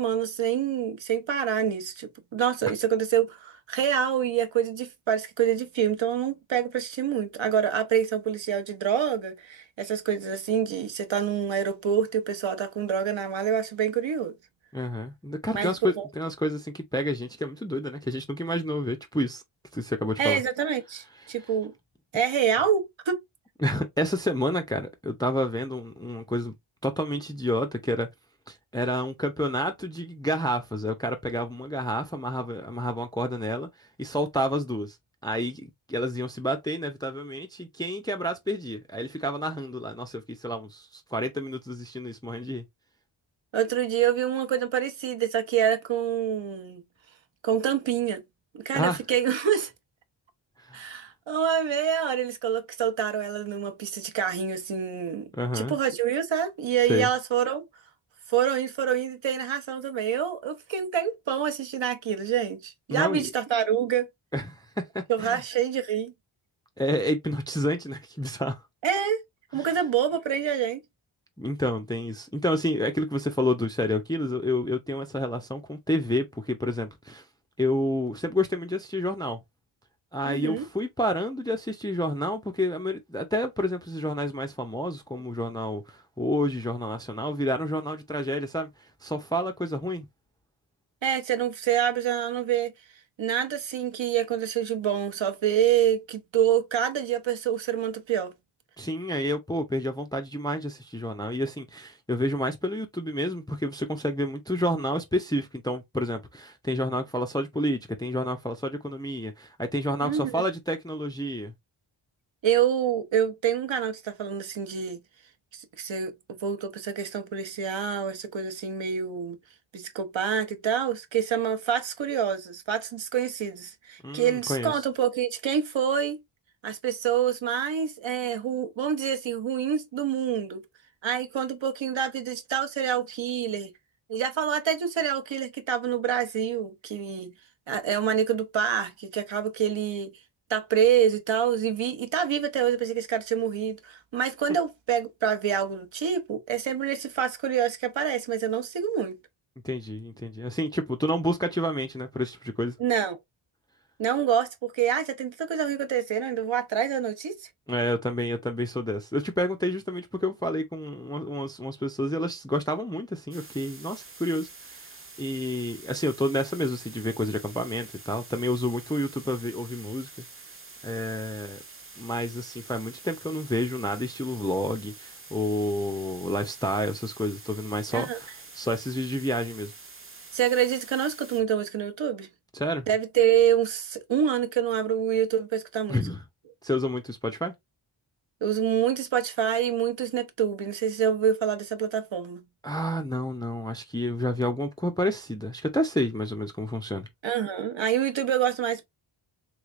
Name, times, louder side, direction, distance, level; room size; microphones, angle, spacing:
voice 1, 0.0-14.3 15.5-16.1 20.2-21.7 22.1-23.2 43.5-46.8 47.4-48.2 48.5-49.7 50.7-57.6 58.3-64.1 65.1-66.1 68.8-69.2 69.5-70.8 80.3-80.6 91.0-92.7 93.2-98.3 110.0-110.4 112.4-115.0 115.5-116.1 116.4-119.4 119.7-126.2 126.6-130.6 131.0-133.7 134.1-137.3 137.7-140.1 140.5-149.2 152.8-153.2 154.0-157.5 177.9-178.2 180.3-182.3 182.9-186.0 188.4-192.4 197.2-198.8, right 9 dB, 65° right, 0.7 m, -26 dB
voice 2, 14.7-19.4 19.7-20.4 21.2-21.4 23.6-26.5 26.8-28.1 28.5-33.7 34.0-35.0 35.2-42.6 48.7-49.0 50.6-50.8 55.4-55.7 56.9-57.1 62.9-63.3 64.3-65.4 66.8-68.6 69.5-69.7 71.4-77.2 77.6-79.4 80.1-88.7 89.0-90.1 98.8-111.5 124.0-124.7 149.6-152.8 157.7-164.9 165.2-170.1 170.8-171.6 172.0-179.7 182.5-182.8 185.9-186.2 186.6-187.5 192.6-197.1, left 1 dB, 10° left, 0.3 m, -29 dB
sound 1, 163.3-181.4, right 3 dB, 25° right, 0.7 m, -47 dB
3.3 x 3.2 x 2.4 m
wide cardioid pair, 115°, 49 cm